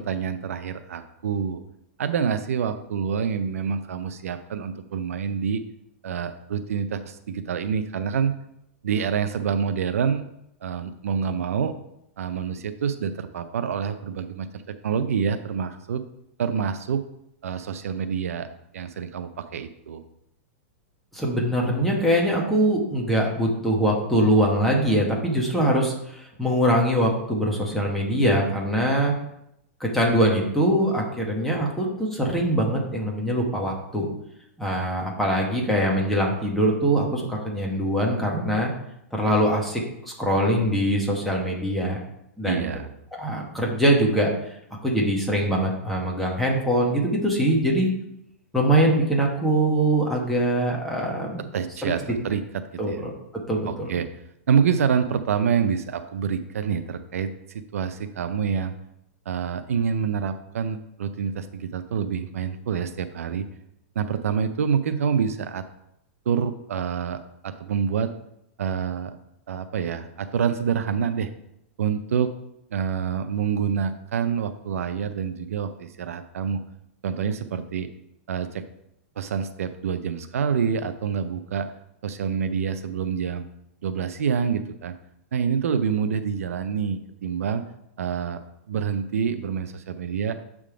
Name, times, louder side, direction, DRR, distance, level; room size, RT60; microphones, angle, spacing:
voice 1, 0.0-1.6 2.0-5.6 6.0-8.3 8.8-10.2 10.6-11.7 12.2-16.0 16.4-17.0 17.4-18.5 18.7-20.0 42.5-42.9 51.5-52.4 52.9-53.0 53.6-54.1 54.5-58.7 59.3-63.5 64.0-65.6 66.3-68.1 68.6-69.1 69.5-71.3 71.8-72.3 72.7-76.6 77.0-77.9 78.3-78.6 79.2-81.7 82.0-83.4 83.8-84.9 85.3-87.6 88.0-88.4 88.7-90.4, right 7 dB, 85° right, 10 dB, 0.6 m, -27 dB
voice 2, 21.1-29.1 29.8-34.1 34.6-38.7 39.1-42.0 42.4-42.7 43.2-44.3 44.8-47.9 48.5-51.5 51.8-51.9 52.8-53.1 53.5-53.9, right 1 dB, ahead, -2 dB, 1.5 m, -23 dB
7.5 x 3.6 x 5.0 m, 0.79 s
hypercardioid pair, 140°, 8 cm